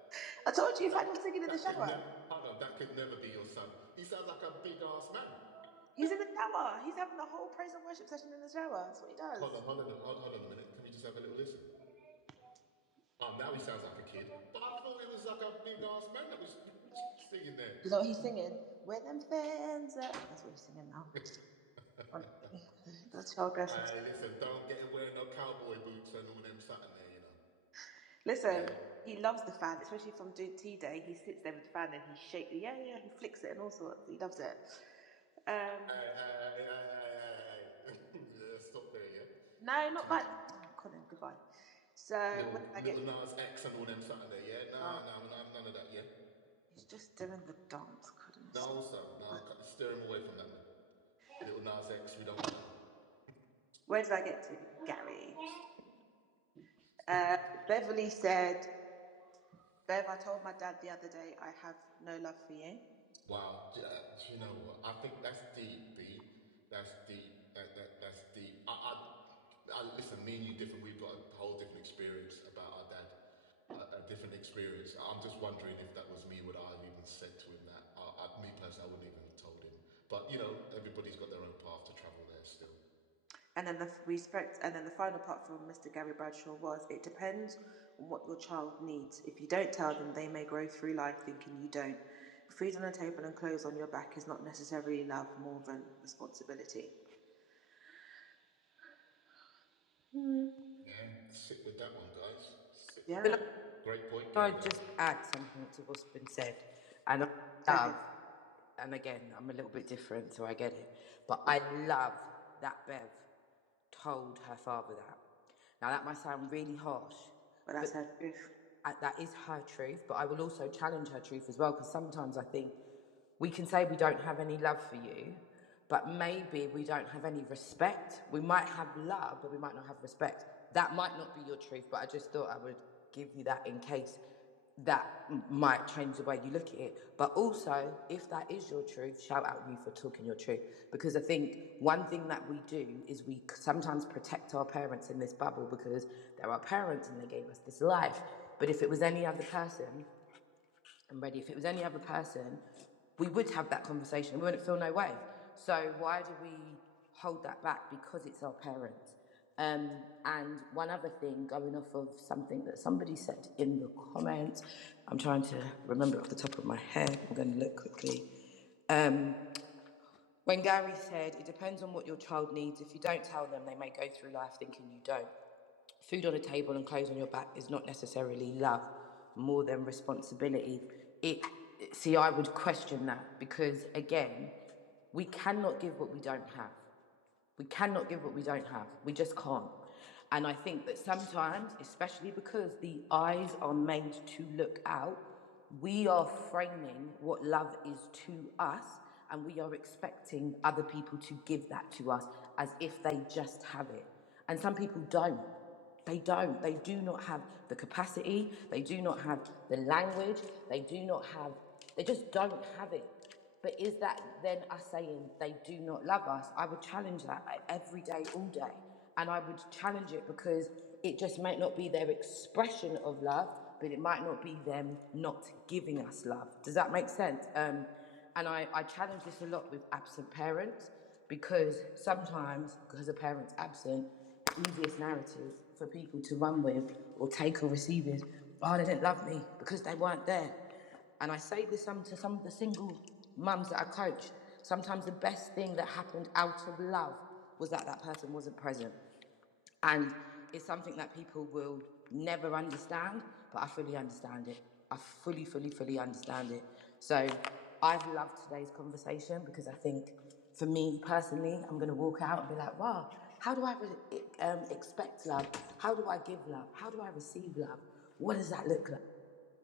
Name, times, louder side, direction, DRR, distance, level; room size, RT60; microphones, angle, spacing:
voice 1, 0.1-2.0 5.5-9.4 12.0-12.6 14.3-14.8 16.9-17.3 17.8-18.6 18.8-21.1 22.1-22.2 22.5-23.7 27.7-28.7 29.1-35.2 35.5-35.9 39.6-42.5 44.8-45.0 46.7-48.5 49.3-49.4 51.2-51.5 52.4-52.5 53.9-54.4 54.7-55.7 56.6-56.7 57.1-57.4 57.7-58.6 59.9-61.7 62.0-62.8 73.7-73.8 83.3-96.9 97.8-98.3 98.8-99.0 99.3-99.5 100.1-100.5 103.1-103.3 107.7-107.9 117.7-118.5, right 7 dB, 25° right, 9 dB, 0.5 m, -41 dB
voice 2, 1.5-2.0 2.3-5.3 9.4-11.6 13.2-17.8 21.1-21.2 22.0-22.1 22.4-22.5 23.1-23.3 23.7-27.3 28.5-28.7 35.9-39.3 40.0-40.2 42.3-46.1 48.4-50.6 51.4-52.7 55.5-55.6 63.3-66.2 66.7-69.0 69.6-73.1 73.3-82.7 100.8-103.4 103.8-104.7, right 4 dB, 65° right, 8 dB, 0.9 m, -45 dB
voice 3, 104.4-106.5 107.1-107.3 107.7-107.9 108.8-112.1 112.6-113.1 113.9-115.1 115.8-117.3 117.8-117.9 118.8-122.7 123.4-125.4 125.9-130.3 130.7-132.7 133.1-134.2 134.8-136.9 137.2-141.5 141.8-146.0 146.4-148.2 148.6-150.0 150.8-152.9 153.2-155.2 155.6-156.8 157.1-158.9 159.6-168.5 168.9-169.6 170.5-175.3 176.1-178.8 179.4-180.8 181.2-181.5 181.8-184.5 185.1-186.7 187.6-195.2 195.7-198.8 199.3-202.2 202.6-204.0 204.5-205.4 206.1-207.4 207.7-209.4 209.7-210.4 210.7-211.5 212.0-213.0 213.6-218.8 219.2-220.7 221.0-223.5 223.8-225.3 225.7-227.9 228.4-230.7 231.3-234.1 234.5-235.5 235.8-240.5 240.8-243.0 243.4-244.3 244.6-247.1 247.6-248.9 249.8-250.1 250.5-251.8 252.1-253.2 253.5-254.6 254.9-257.4 257.8-260.0 260.6-263.1 263.4-267.8 268.2-269.0, left 9 dB, 35° left, 11 dB, 0.4 m, -37 dB
15.0 x 6.4 x 5.1 m, 2.3 s
figure-of-eight pair, 90°, 0 cm